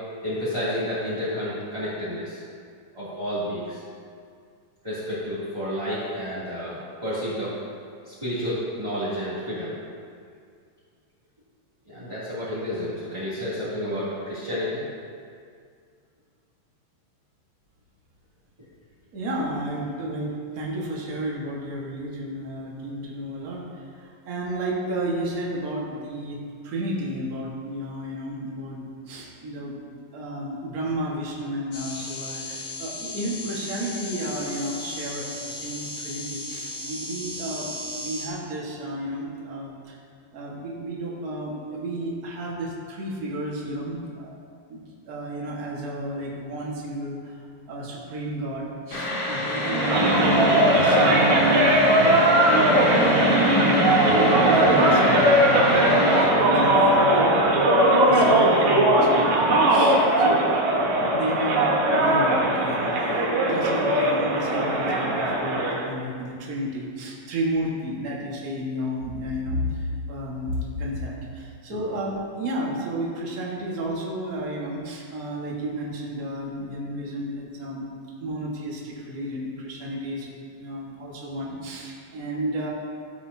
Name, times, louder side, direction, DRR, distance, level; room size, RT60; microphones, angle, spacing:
voice 1, 0.2-2.4 2.9-3.8 4.8-7.6 8.0-9.7 11.9-14.8 71.7-71.9, equal, 10° right, -15 dB, 2.2 m, -30 dB
voice 2, 19.1-29.8 30.1-40.0 40.3-44.3 44.7-44.8 45.1-47.4 47.7-51.3 51.7-52.2 53.3-53.8 54.5-56.0 56.3-57.4 58.0-59.3 59.7-60.4 61.1-63.0 63.4-77.9 78.2-82.7, right 1 dB, 85° right, -4 dB, 0.8 m, -32 dB
sound 1, 31.7-38.3, left 2 dB, 50° left, 2.6 m, -36 dB
sound 2, 48.9-56.2, left 2 dB, 75° left, 4.2 m, -28 dB
sound 3, 49.6-65.8, right 1 dB, 60° right, 2.2 m, -19 dB
16.0 x 8.2 x 2.8 m, 2.2 s
omnidirectional pair, 4.5 m